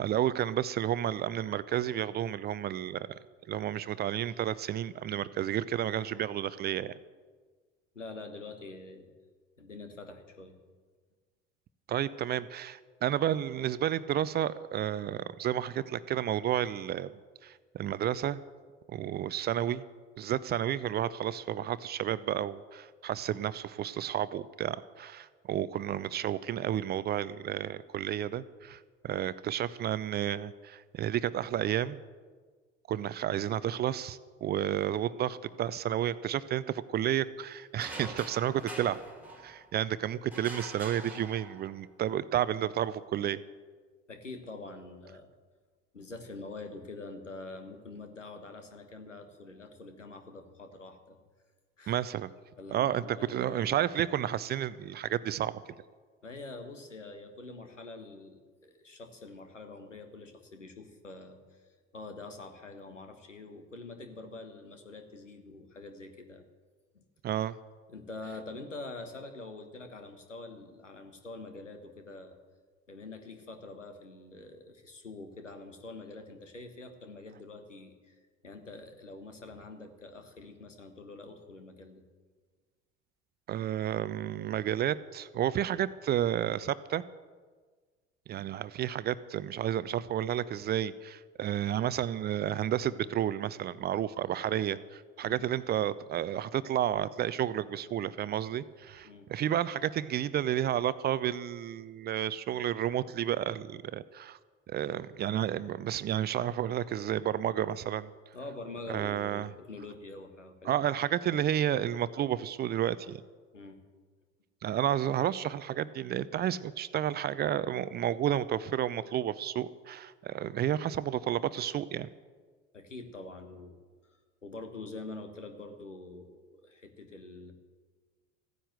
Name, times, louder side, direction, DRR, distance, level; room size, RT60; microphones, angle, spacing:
voice 1, 0.0-3.1 3.5-6.9 11.9-17.1 17.4-18.4 18.9-19.8 20.2-32.0 32.9-39.0 39.4-43.4 51.9-52.3 52.7-55.6 67.2-67.6 83.5-87.0 88.3-104.4 104.7-108.1 108.9-109.5 110.7-113.2 114.6-122.1, right 11 dB, 30° right, 17 dB, 0.5 m, -31 dB
voice 2, 7.9-9.1 9.6-10.5 44.1-45.3 45.9-51.2 51.8-52.0 52.6-53.7 56.2-61.6 61.9-66.4 66.9-67.0 67.9-72.4 72.9-78.2 78.4-82.0 95.2-95.5 99.0-99.3 108.3-110.8 113.5-113.8 122.7-123.8 124.1-127.5, left 3 dB, 85° left, 7 dB, 1.4 m, -45 dB
sound 1, 37.8-39.8 40.3-41.9, right 2 dB, 5° right, 2.7 m, -44 dB
15.0 x 10.0 x 7.8 m, 1.5 s
figure-of-eight pair, 65°, 36 cm